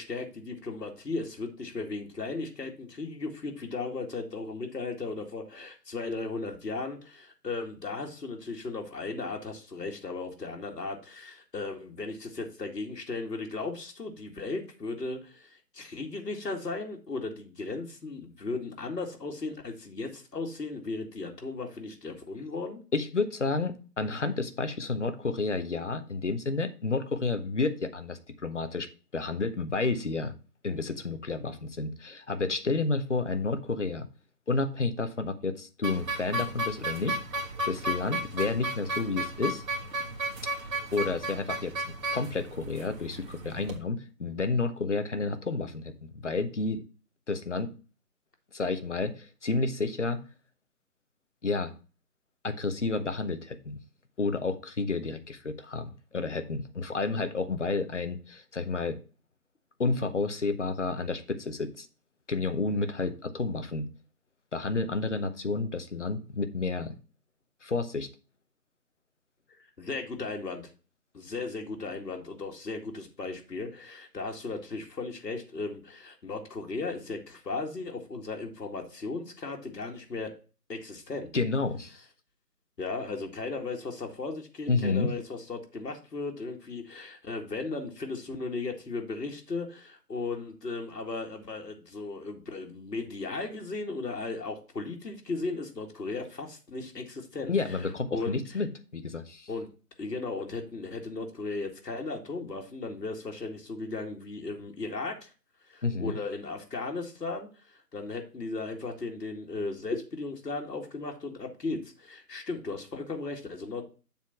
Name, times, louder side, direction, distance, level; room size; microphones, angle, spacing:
voice 1, 0.0-22.8 69.5-70.7 71.1-80.3 80.7-81.3 82.8-98.6 99.5-99.7 100.0-105.3 105.7-113.8, left 3 dB, 80° left, 2.2 m, -36 dB
voice 2, 22.9-28.9 29.1-30.3 30.6-34.1 34.5-37.2 37.6-39.6 40.9-41.7 42.1-46.8 47.3-47.7 48.5-50.2 51.4-51.7 52.4-53.8 54.2-59.0 59.8-61.9 62.3-63.9 64.5-67.0 67.6-68.1 81.3-82.0 84.7-85.1 97.5-99.5 105.8-106.2, left 3 dB, 45° left, 0.9 m, -30 dB
sound 1, 35.8-43.8, right 1 dB, 55° right, 1.7 m, -34 dB
7.2 x 4.0 x 5.8 m
figure-of-eight pair, 175°, 48 cm